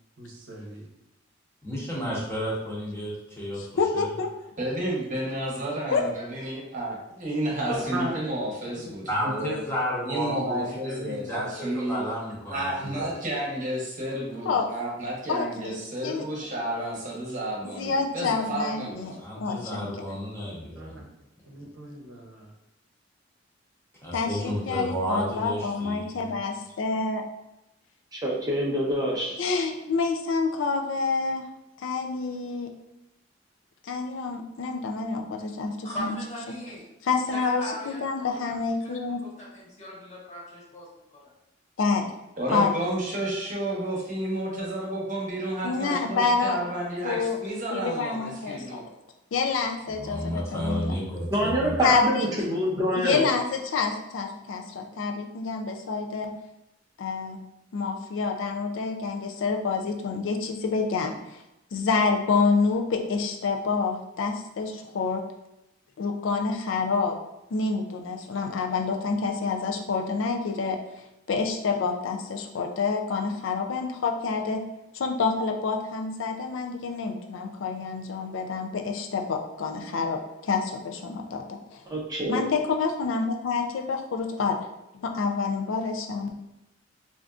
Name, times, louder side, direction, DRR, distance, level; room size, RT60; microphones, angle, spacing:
voice 1, 0.2-0.9 7.7-8.2 8.7-9.1 20.7-21.0 21.4-22.5, right 1 dB, 75° right, 0 dB, 0.7 m, -37 dB
voice 2, 1.6-3.7 3.9-4.1 9.1-11.4 11.7-13.1 19.2-21.0 24.0-26.3 50.0-51.8, equal, 15° left, -6 dB, 0.8 m, -32 dB
voice 3, 3.6-4.3 5.9-6.0 14.5-14.7 15.3-15.8 16.0-16.2 17.8-19.9 24.1-27.2 29.4-31.5 31.8-32.7 33.8-36.2 36.5-36.6 37.0-39.2 41.8-42.1 42.5-42.8 45.6-46.6 47.0-47.4 47.7-48.8 49.3-51.0 51.8-52.3 53.0-56.3 57.0-57.4 57.7-61.4 61.7-65.2 66.0-67.2 67.5-70.8 71.3-74.6 74.9-81.8 82.3-84.6 84.9-86.3, left 4 dB, 85° left, 4 dB, 0.4 m, -28 dB
voice 4, 4.6-9.6 10.0-12.0 12.5-19.2 42.4-48.8, right 1 dB, 40° right, -3 dB, 0.9 m, -31 dB
voice 5, 28.1-29.4 51.3-53.2 81.9-82.4, equal, 20° right, -4 dB, 0.5 m, -26 dB
voice 6, 35.8-36.8 37.3-38.6 38.8-39.0 39.4-40.8 41.1-41.2, left 1 dB, 40° left, -6 dB, 1.2 m, -38 dB
3.4 x 2.6 x 2.3 m, 0.92 s
head